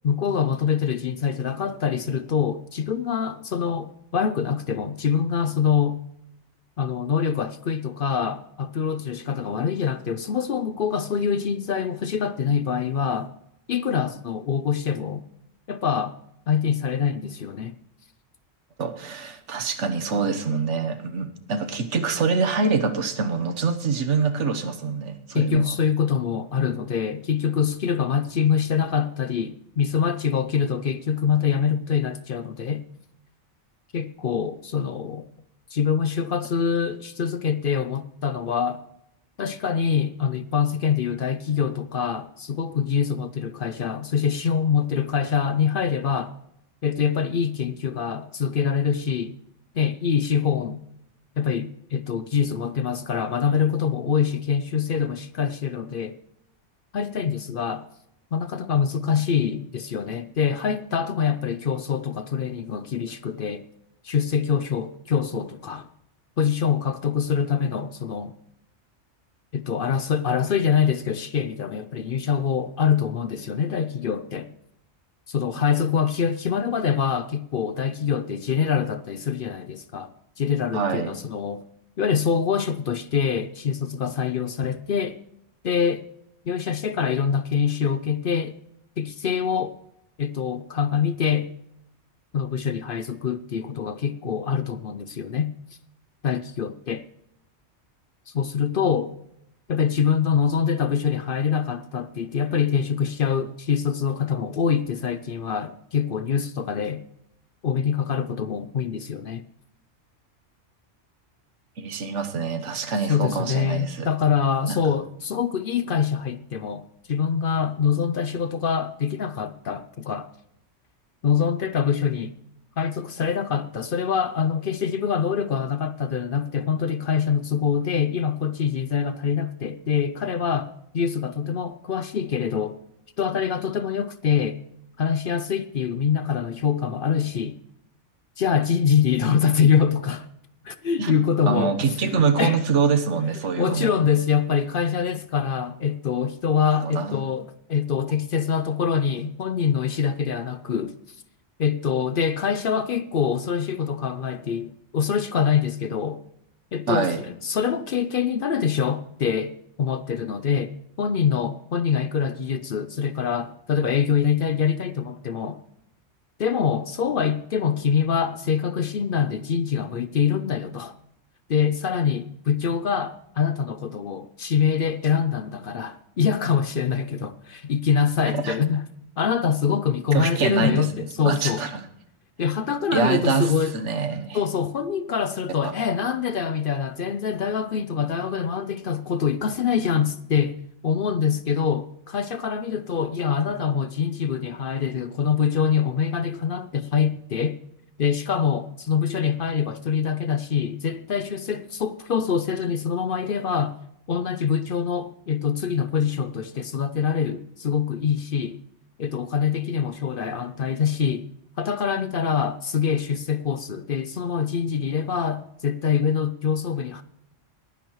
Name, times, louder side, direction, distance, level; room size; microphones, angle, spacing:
voice 1, 0.0-6.0 6.8-13.3 13.7-15.2 15.7-16.1 16.5-17.8 25.3-32.8 33.9-35.3 35.7-38.8 39.4-46.3 46.8-49.3 49.8-50.8 51.4-56.2 56.9-57.9 58.3-63.6 64.0-65.9 66.4-68.3 69.5-74.5 75.3-80.1 80.4-81.6 82.0-85.2 85.6-86.0 86.5-88.5 89.0-89.8 90.2-91.5 92.3-95.5 96.2-97.0 98.3-99.1 99.7-107.0 107.6-109.5 113.1-120.3 121.2-122.3 122.8-132.8 133.2-134.6 135.0-137.6 138.4-140.3 140.6-141.7 142.1-142.6 143.6-151.0 151.6-156.2 156.7-159.5 159.8-165.6 166.4-171.0 171.5-178.8 179.2-181.6 182.4-183.7 184.3-190.6 190.8-197.6 198.0-203.7 204.1-208.6 209.0-211.3 211.6-217.0, left 7 dB, 55° left, 0.7 m, -24 dB
voice 2, 18.8-25.8 80.7-81.1 111.8-114.1 114.7-114.8 141.0-141.1 141.4-143.9 146.8-147.2 156.9-157.2 178.4-178.6 180.1-181.8 182.9-184.4 185.6-185.7, right 5 dB, 80° right, 1.4 m, -25 dB
20.0 x 10.0 x 3.1 m
omnidirectional pair, 1.2 m